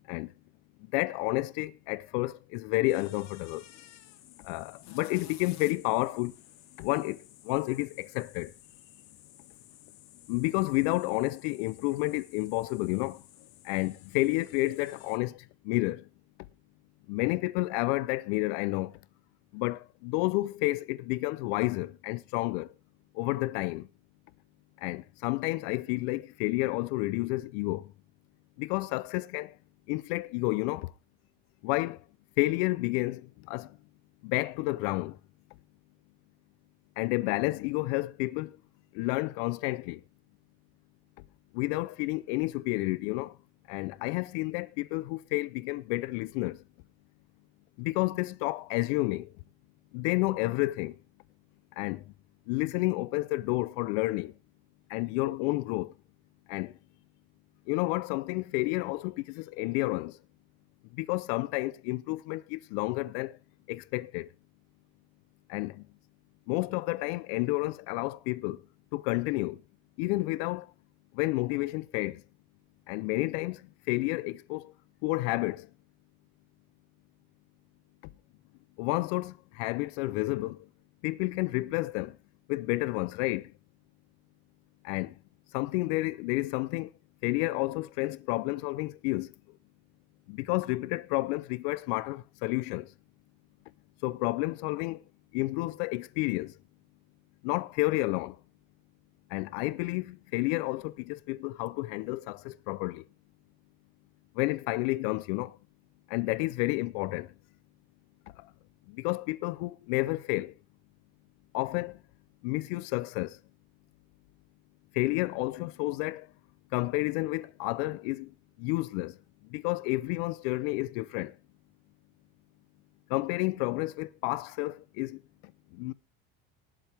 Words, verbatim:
And that honesty at first is very uncomfortable, uh, but it becomes very powerful when it, once it is accepted. Because without honesty, improvement is impossible, you know, and failure creates that honest mirror. Many people avoid that mirror, I know, but those who face it becomes wiser and stronger over the time. And sometimes I feel like failure also reduces ego because success can inflate ego, you know, while failure begins us back to the ground. And a balanced ego helps people learn constantly without feeling any superiority, you know. And I have seen that people who fail become better listeners because they stop assuming they know everything, and listening opens the door for learning and your own growth. And you know what, something failure also teaches us endurance because sometimes improvement keeps longer than expected, and most of the time endurance allows people to continue even without when motivation fades. And many times failure exposes poor habits. Once those habits are visible, people can replace them with better ones, right? And something there, there is something failure also strengthens problem solving skills because repeated problems require smarter solutions. So problem solving improves the experience, not theory alone. And I believe failure also teaches people how to handle success properly when it finally comes, you know. And that is very important because people who never fail often misuse success. Failure also shows that comparison with other is useless because everyone's journey is different. Comparing progress with past self is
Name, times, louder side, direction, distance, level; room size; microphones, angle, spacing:
voice 1, 0.9-3.6 4.4-6.3 6.8-8.5 10.3-13.2 13.6-16.1 17.1-19.0 19.5-22.7 23.1-23.9 24.8-27.9 28.6-29.5 29.9-30.9 31.6-32.0 32.4-33.8 34.2-35.2 37.0-38.6 38.9-40.0 41.5-43.3 43.7-46.6 47.8-49.3 49.9-51.0 51.8-52.0 52.5-54.3 54.9-55.9 56.5-56.7 57.7-60.2 60.9-63.4 63.7-64.3 65.5-65.8 66.5-68.6 68.9-69.6 70.0-70.7 71.1-72.2 72.9-74.7 75.0-75.7 78.8-80.7 81.0-82.2 82.5-83.5 84.8-85.1 85.5-86.9 87.2-89.3 90.3-92.9 94.0-95.0 95.3-96.5 97.4-98.4 99.3-103.0 104.4-105.6 106.1-107.3 108.4-108.5 108.9-110.5 111.5-112.0 112.4-113.4 114.9-116.3 116.7-118.3 118.6-119.2 119.5-121.3 123.1-125.2 125.7-125.9, left 21 dB, 75° left, 0.7 m, -30 dB
sound 1, 2.9-15.2, left 12 dB, 60° left, 2.2 m, -54 dB
19.5 x 7.8 x 3.5 m
supercardioid pair, 130°, 32 cm